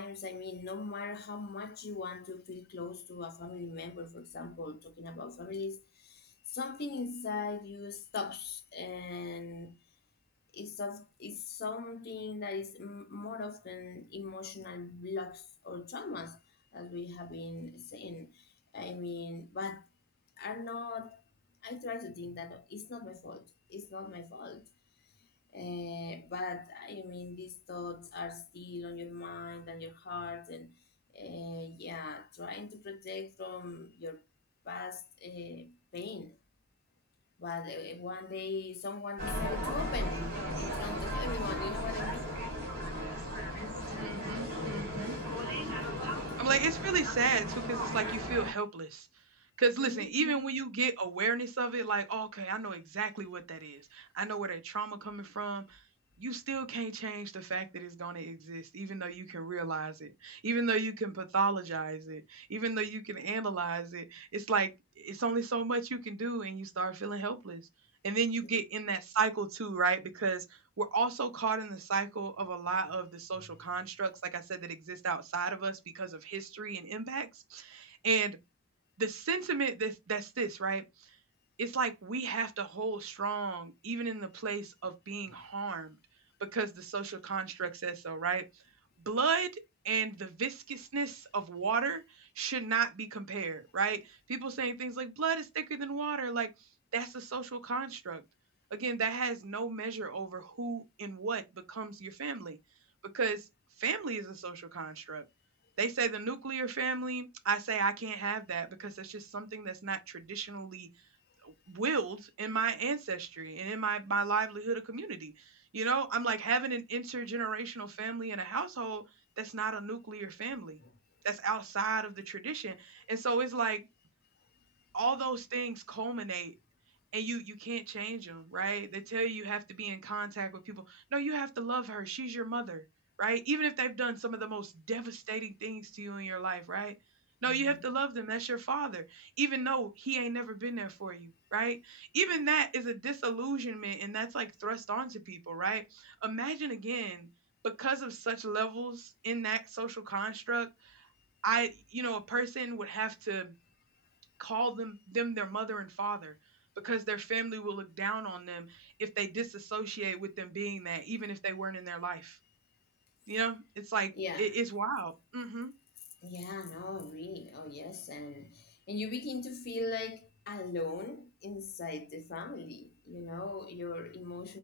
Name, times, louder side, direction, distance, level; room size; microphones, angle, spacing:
voice 1, 0.0-9.8 10.5-16.4 16.7-18.4 18.7-19.9 20.4-21.2 21.6-24.6 25.5-30.7 31.1-34.2 34.7-36.4 37.4-42.4 46.1-46.4 49.8-50.6 59.6-59.7 68.4-68.6 120.8-120.9 137.4-137.9 164.1-164.6 166.2-174.6, left 4 dB, 50° left, 0.6 m, -40 dB
sound 1, 39.2-48.5, equal, 45° right, 3.1 m, -36 dB
voice 2, 44.0-45.2 46.4-49.1 49.6-55.8 56.2-67.6 68.0-70.4 70.8-78.4 79.0-80.8 81.6-86.0 86.4-88.4 89.1-96.5 96.9-98.2 98.7-102.6 103.1-103.4 103.8-105.2 105.8-110.9 111.4-115.3 115.7-119.0 119.4-120.8 121.2-123.8 124.9-126.5 127.1-132.8 133.2-136.9 137.4-147.3 147.6-150.9 151.4-153.5 154.4-156.3 156.8-162.4 163.3-164.1 164.4-165.7, right 4 dB, 80° right, 0.7 m, -34 dB
4.2 x 2.3 x 4.5 m
head